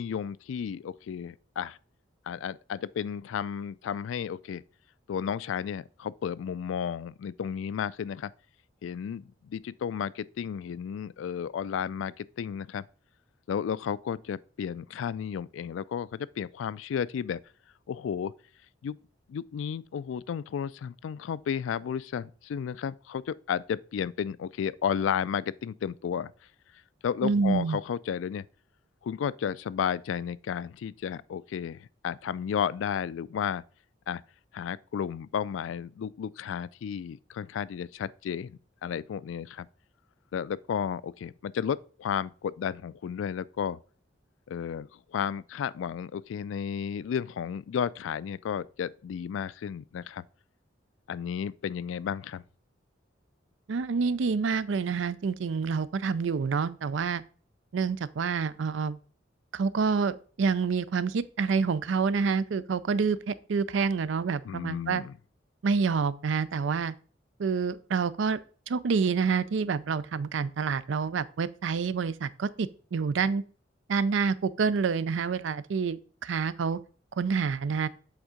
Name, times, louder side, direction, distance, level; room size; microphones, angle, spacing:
voice 1, 0.0-1.8 2.3-4.6 5.1-8.3 8.8-12.8 13.5-17.4 17.9-18.3 18.8-19.0 19.3-26.3 27.0-28.4 29.0-33.6 34.1-34.2 34.5-39.7 40.3-43.8 44.5-50.2 51.1-52.4 64.4-65.2, left 8 dB, 80° left, 0.3 m, -33 dB
voice 2, 27.2-27.8 53.7-57.2 57.7-59.0 59.5-65.0 65.6-66.9 67.4-68.4 68.7-73.4 73.9-76.8 77.2-77.9, right 5 dB, 75° right, 0.4 m, -28 dB
8.0 x 3.6 x 5.0 m
head